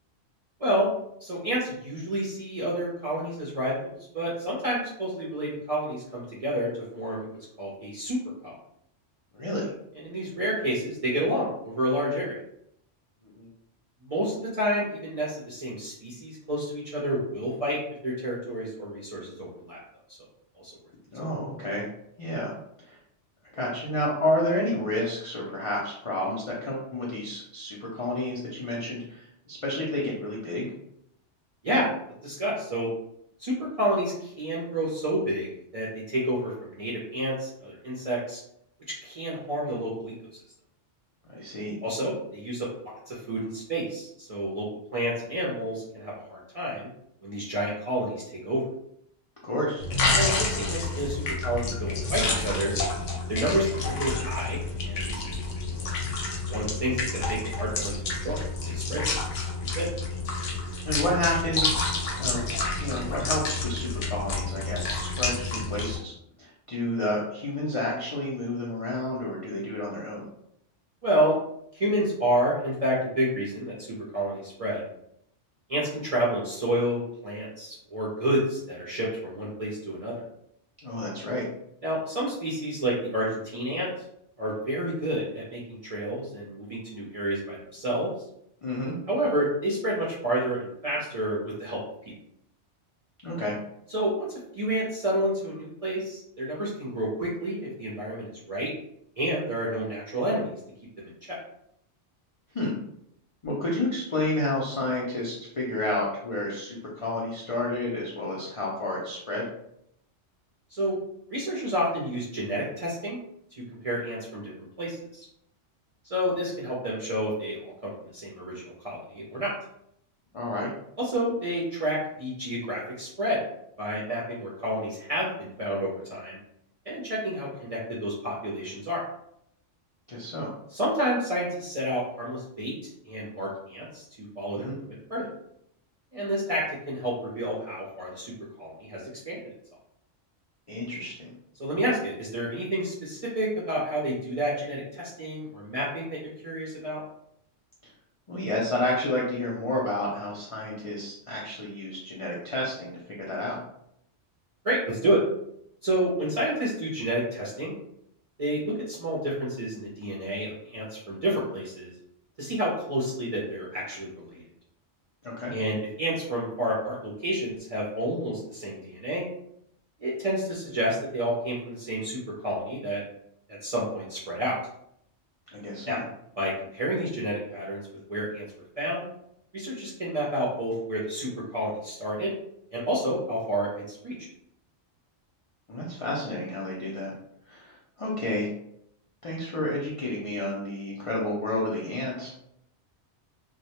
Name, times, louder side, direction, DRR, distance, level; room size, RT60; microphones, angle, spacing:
voice 1, 0.6-0.9 1.2-7.3 7.6-8.5 10.0-12.4 14.0-19.8 20.6-20.7 31.6-31.9 32.2-32.9 33.4-38.4 39.0-40.1 41.8-42.7 43.1-46.9 47.2-48.7 50.1-52.7 53.3-55.4 55.7-55.9 56.5-59.0 59.7-59.9 71.0-71.4 71.7-74.8 75.7-80.2 81.8-83.9 84.4-88.1 89.1-91.8 93.9-94.3 94.5-98.7 99.2-100.5 101.0-101.1 110.7-111.0 111.3-113.2 113.8-115.3 116.0-119.5 121.0-123.4 123.8-126.4 126.9-129.0 130.7-135.3 136.1-139.4 141.6-146.2 146.4-147.0 154.6-155.2 155.8-157.7 158.4-161.9 162.4-164.4 165.5-169.2 170.0-173.0 173.5-174.5 175.9-176.0 176.4-178.4 178.8-179.1 179.5-182.3 182.7-184.1, equal, 45° right, -6 dB, 0.4 m, -29 dB
voice 2, 9.3-9.7 13.3-13.5 21.1-21.9 22.2-22.5 22.9-23.0 23.5-30.7 41.3-41.8 49.4-49.9 60.9-61.9 62.2-62.4 62.7-66.1 66.4-70.2 80.8-81.5 88.6-89.0 93.2-93.6 102.5-102.8 103.4-109.5 120.3-120.7 130.1-130.5 134.5-134.8 140.7-141.3 148.3-153.6 165.2-165.5 175.5-176.0 185.7-187.1 187.5-188.5 189.2-192.3, left 1 dB, 55° left, -5 dB, 0.3 m, -30 dB
sound 1, 49.8-66.0, left 3 dB, 90° left, 0.9 m, -29 dB
2.2 x 2.0 x 2.8 m, 0.73 s
omnidirectional pair, 1.2 m